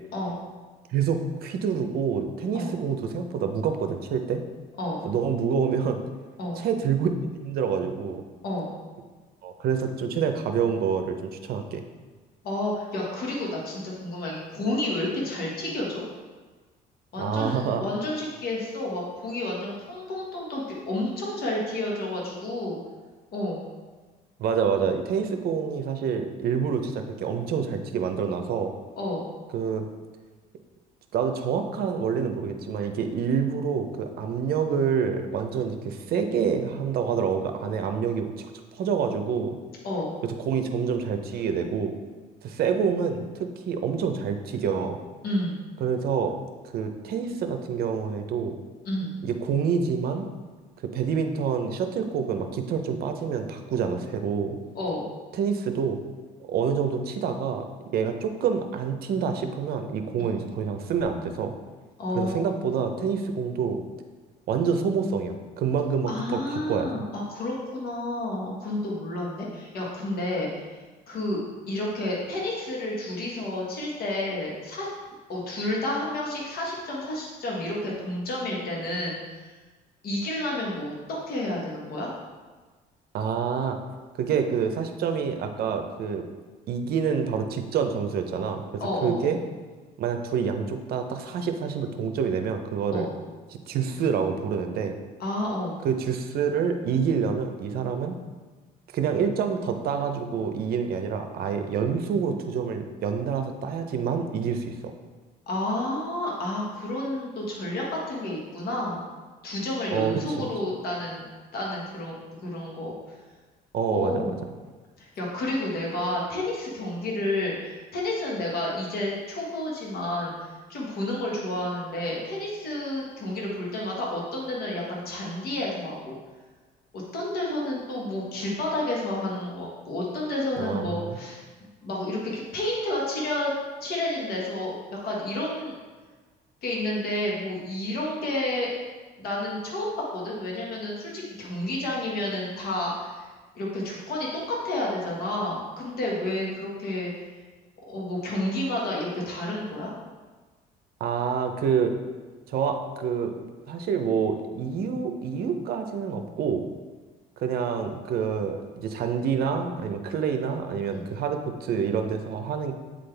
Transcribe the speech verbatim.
어, 계속 휘두르고 테니스 어, 공도 생각보다 무겁거든 칠 때. 그래서 어, 너무 무거우면 채 어, 들고 있는 게 힘들어가지고 어. 어, 그래서 좀 최대한 가벼운 거를 좀 추천할게. 어, 야, 그리고 나 진짜 궁금한 게 공이 왜 이렇게 잘 튀겨져? 완전, 아, 완전 신기했어. 막 공이 완전 통통통통 튀- 엄청 잘 튀어져가지고, 어, 맞아, 맞아. 이 테니스 공이 사실 일부러 진짜 그렇게 엄청 잘 치게 만들어 놔서 어, 그 나도 정확한 원리는 모르겠지만 이게 일부러 그 압력을 완전 이렇게 세게 한다고 하더라고. 그 안에 압력이 착착 퍼져가지고 어, 그래서 공이 점점 잘 튀게 되고 그래서 세 공은 특히 엄청 잘 튀겨. 음, 그래서 그 테니스 같은 경우에도 음, 이게 공이지만 그 배드민턴 셔틀콕은 막 깃털 좀 빠지면 바꾸잖아, 새로. 어, 테니스도 어느 정도 치다가 얘가 조금 안 튄다 싶으면 이 공을 이제 더 이상 쓰면 안 돼서 그래서 어. 생각보다 테니스 공도 완전 소모성이야. 금방금방 바- 바꿔야 돼. 아, 아, 그렇구나. 그건 또 몰랐네. 야, 근데 그 이렇게 테니스를 둘이서 칠 때 사, 어, 둘 다 한 명씩 사십 점, 사십 점 이렇게 동점일 때는 이기려면 뭐 어떻게 해야 되는 거야? 아, 그게 그 사십 점이 아까 그 이기는 바로 직전 점수였잖아. 어, 그래서 어, 그게 만약 둘이 양쪽 다 딱 사십, 사십을 동점이 되면 그거를 어. 이제 듀스라고 부르는데 아, 어. 그 듀스를 이기려면 이 사람은 그냥 일 점 더 따가지고 이기는 게 아니라 아예 연속으로 두 점을 연달아서 따야지만 이길 수 있어. 아, 아, 그런 또 전략 같은 게 있구나. 두 점을 어, 그치, 연속으로 그치. 따는, 따는 그런, 그런 거. 어, 맞아, 어. 맞아. 야, 그리고 내가 테니스 경기를, 테니스는 내가 이제 초보지만 좀 보는 걸 좋아하는데, 테니스 경기를 볼 때마다 어떤 데는 약간 잔디에서 하고, 어떤 데서는 또 뭐 길바닥에서 하는 거 같고, 어떤 데서는 뭐 아, 막 이렇게 페인트가 칠해, 칠해진 데서 약간 이런 게 있는데, 뭐 이런 게 나는 처음 봤거든? 왜냐면은 솔직히 경기장이면은 다 이렇게 조건이 똑같아야 되잖아. 근데 왜 그렇게, 어, 뭐 경기마다 이렇게 다른 거야? 아, 그, 저, 그, 사실 뭐, 이유, 이유까지는 없고, 그냥 그, 이제 잔디나, 아니면 클레이나, 아니면 그 하드코트 이런 데서 하는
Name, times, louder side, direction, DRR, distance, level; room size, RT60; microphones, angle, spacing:
voice 1, 0.9-4.4 5.0-6.0 6.6-8.2 9.4-11.8 17.2-17.8 24.4-28.7 29.5-29.9 31.1-38.5 38.7-39.6 40.2-41.9 42.4-45.0 45.8-46.3 46.7-48.6 49.2-50.3 50.8-54.6 55.3-56.0 56.5-61.5 62.1-63.8 64.5-67.0 83.1-83.8 84.2-86.3 86.7-88.6 89.0-89.4 90.0-93.1 93.7-94.9 95.8-98.2 98.9-104.9 109.9-110.5 113.7-114.3 130.6-131.2 151.0-151.9 152.5-156.6 157.4-162.7, right 6 dB, 65° right, 6 dB, 0.7 m, -27 dB
voice 2, 12.4-16.0 17.1-22.8 23.3-23.6 29.0-29.3 39.8-40.1 45.2-45.6 48.8-49.2 54.7-55.0 62.0-62.5 66.1-70.7 71.1-71.4 71.7-74.9 75.3-79.5 80.0-82.1 88.8-89.3 92.9-93.1 95.2-95.8 105.5-109.0 109.4-111.2 111.5-112.1 112.4-112.9 113.9-114.4 115.0-120.3 120.7-126.2 126.9-131.4 131.8-133.5 133.8-135.7 136.6-138.7 139.2-143.3 143.5-147.1 147.9-149.9 160.9-161.1, left 1 dB, 65° left, -3 dB, 1.4 m, -30 dB
8.4 x 3.9 x 3.4 m, 1.3 s
cardioid pair, 110°, 17 cm